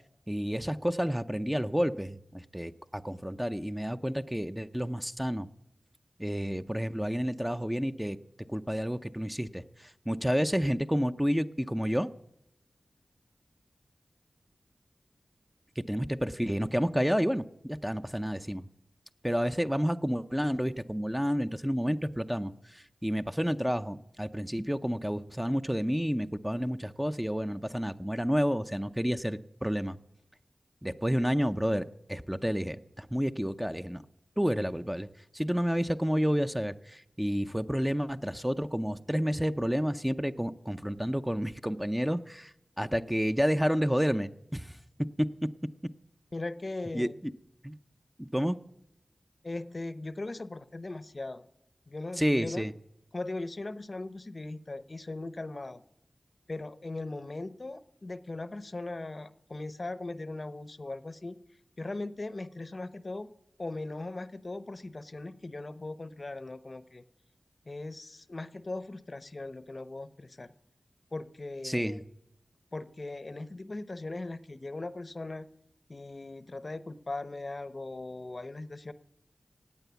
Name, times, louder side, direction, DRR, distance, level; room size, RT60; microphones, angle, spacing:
voice 1, 0.3-5.5 6.2-8.2 8.5-12.1 15.8-18.7 19.2-30.0 30.8-34.0 34.4-35.1 35.3-44.8 45.2-45.5 46.9-47.3 47.6-47.8 48.2-48.6 52.2-52.7 71.6-72.0, equal, 5° right, 9 dB, 0.6 m, -30 dB
voice 2, 46.3-47.2 49.4-51.5 51.9-52.7 53.1-55.8 56.5-61.4 61.8-63.3 63.6-67.0 67.7-70.5 71.1-72.0 72.7-75.5 75.9-78.9, left 2 dB, 45° left, 14 dB, 0.7 m, -39 dB
17.0 x 9.1 x 7.0 m, 0.79 s
wide cardioid pair, 70°, 0 cm